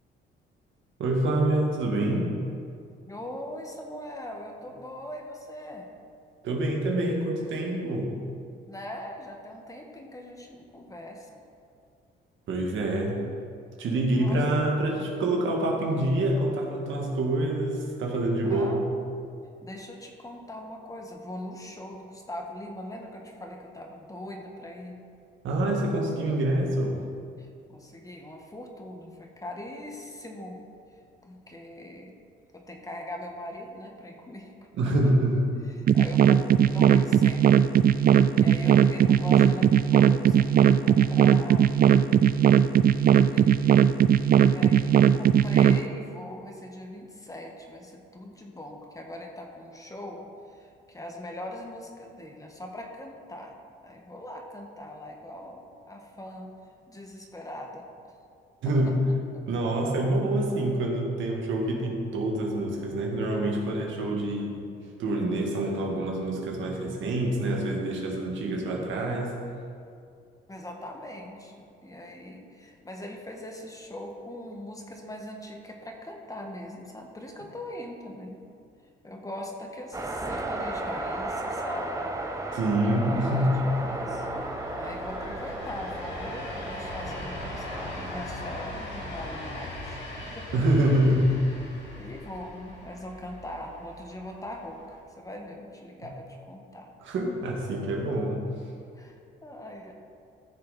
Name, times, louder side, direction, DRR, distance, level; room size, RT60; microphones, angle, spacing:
voice 1, 1.0-2.3 6.4-8.1 12.5-13.2 13.8-18.8 25.4-27.0 34.8-35.5 58.6-59.0 59.5-64.7 65.0-69.3 82.5-83.5 90.2-90.3 90.5-91.3 97.0-98.4, right 1 dB, 75° right, -1 dB, 1.9 m, -26 dB
voice 2, 3.1-5.9 8.6-11.4 14.0-14.4 15.3-15.6 18.4-18.8 19.6-25.0 27.4-30.6 31.2-32.2 32.5-34.5 34.8-34.9 35.6-37.7 38.0-42.4 43.0-43.7 44.4-53.6 53.8-56.5 56.9-57.9 58.8-58.9 70.5-78.4 79.0-82.2 83.2-84.3 84.7-90.0 90.3-90.6 91.2-96.9 98.9-99.9, left 1 dB, 15° left, 1 dB, 1.5 m, -41 dB
sound 1, 35.9-45.8, right 9 dB, 50° right, 0.4 m, -19 dB
sound 2, 79.9-88.2, right 2 dB, 15° right, 0.9 m, -34 dB
sound 3, 83.1-95.0, left 1 dB, 65° left, 2.6 m, -41 dB
14.0 x 6.3 x 4.2 m, 2.3 s
cardioid pair, 90°, 20 cm